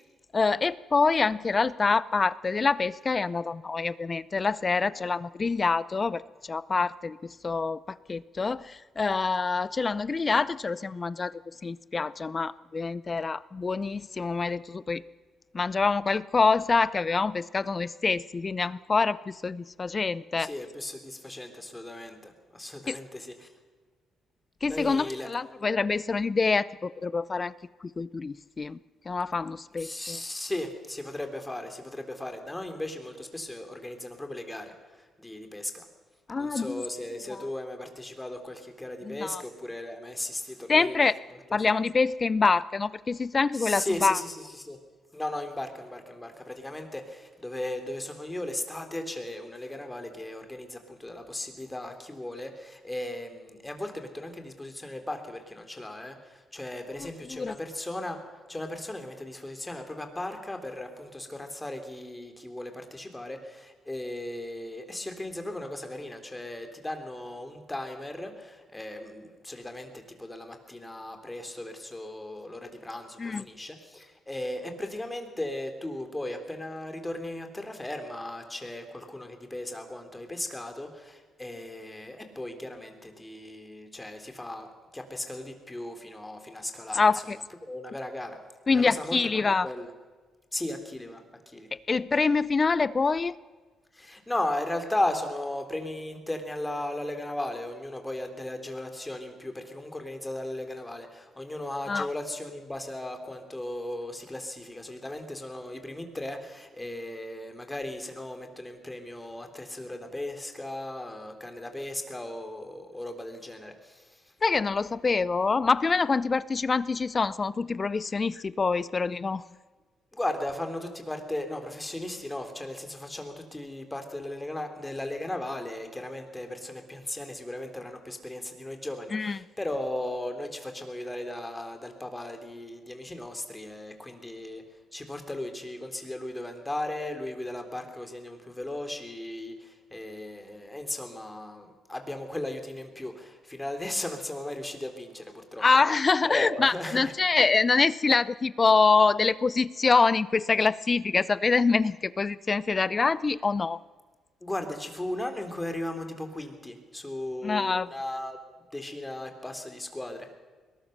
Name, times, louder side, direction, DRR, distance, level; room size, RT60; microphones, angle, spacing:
voice 1, 0.3-15.0 15.5-20.5 22.9-23.0 24.6-27.5 27.8-28.8 29.1-30.2 36.3-36.8 37.3-37.4 39.0-39.4 40.7-41.1 41.5-44.2 57.0-57.5 73.2-73.4 86.9-87.4 88.7-89.7 91.9-93.4 101.9-102.1 114.4-119.4 129.1-129.4 145.6-153.8 157.4-157.9, left 4 dB, 30° left, 18 dB, 0.6 m, -26 dB
voice 2, 20.4-23.5 24.6-25.3 29.8-35.9 36.4-41.0 43.5-44.8 45.1-58.2 58.5-84.7 84.9-87.2 87.6-88.4 88.7-89.9 90.5-91.7 93.9-114.3 120.1-134.6 134.9-145.6 146.2-147.1 154.4-158.4 158.7-160.3, left 1 dB, 15° left, 6 dB, 3.6 m, -36 dB
21.5 x 19.5 x 6.7 m, 1.4 s
cardioid pair, 90°, 0 cm